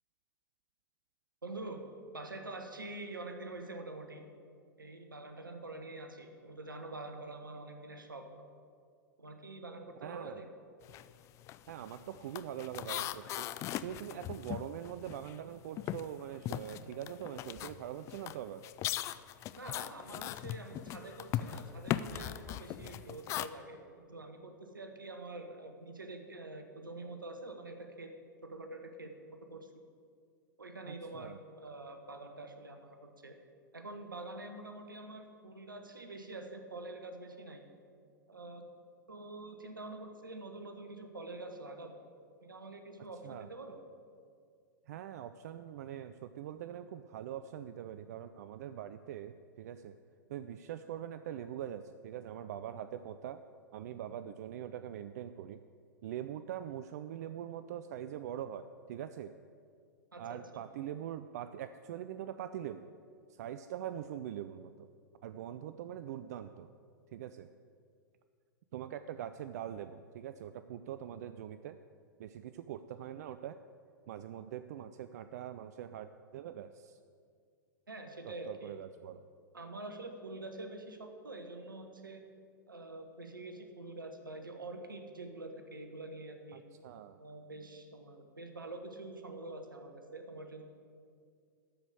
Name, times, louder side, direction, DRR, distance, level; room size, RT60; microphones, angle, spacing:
voice 1, 1.4-1.8 2.1-4.2 4.8-8.3 9.2-10.5 19.5-28.1 28.4-29.6 30.6-33.3 33.7-37.6 38.3-38.6 39.1-42.0 42.4-43.8 60.1-60.6 77.9-78.8 79.5-82.2 82.7-86.6 87.2-90.6, right 2 dB, 85° right, 6 dB, 1.1 m, -46 dB
voice 2, 10.0-10.4 11.7-13.5 13.8-18.6 30.9-31.4 43.2-43.5 44.9-50.0 50.3-53.4 53.7-55.6 56.0-59.4 60.2-62.9 63.3-64.9 65.2-66.7 67.1-67.5 68.7-71.8 72.2-73.6 74.1-77.0 78.2-79.3 86.5-87.2, right 10 dB, 55° right, 11 dB, 0.4 m, -43 dB
sound 1, 10.8-11.1 11.4-15.5 15.8-23.5, left 12 dB, 30° left, 0.3 m, -39 dB
12.5 x 5.0 x 7.9 m, 2.3 s
figure-of-eight pair, 100°, 11 cm